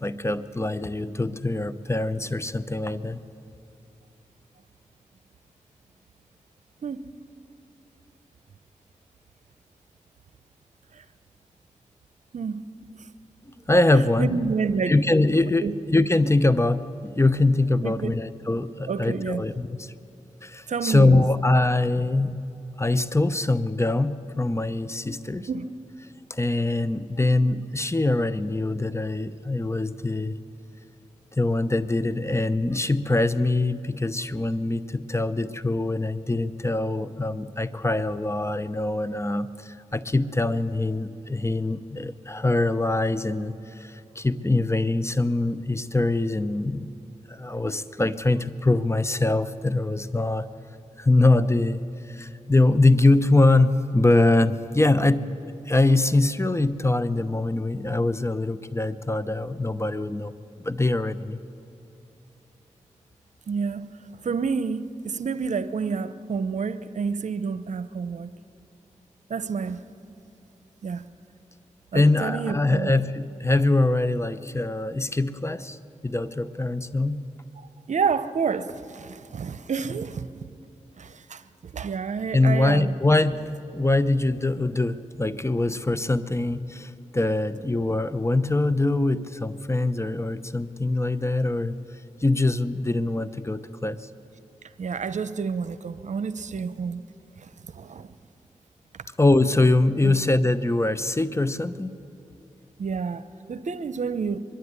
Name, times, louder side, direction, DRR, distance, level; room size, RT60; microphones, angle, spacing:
voice 1, 0.0-3.2 13.7-14.4 14.9-19.9 20.4-22.4 22.8-25.5 26.3-30.4 31.3-46.9 47.3-50.5 51.0-51.8 52.1-55.3 55.7-60.3 60.6-61.4 71.9-75.8 76.0-77.2 82.3-91.7 92.2-94.1 99.2-102.0, left 2 dB, 20° left, 13 dB, 0.9 m, -23 dB
voice 2, 14.2-15.0 15.6-15.7 17.8-18.2 18.9-19.4 20.7-21.2 25.5-25.7 63.5-63.9 64.2-68.3 69.3-69.8 70.8-71.0 71.9-72.9 77.6-80.4 81.0-81.4 81.7-82.9 94.8-97.0 97.4-98.1 100.0-100.2 102.8-104.4, right 5 dB, 70° right, 14 dB, 0.8 m, -29 dB
23.5 x 12.0 x 9.6 m, 2.8 s
cardioid pair, 50°, 13 cm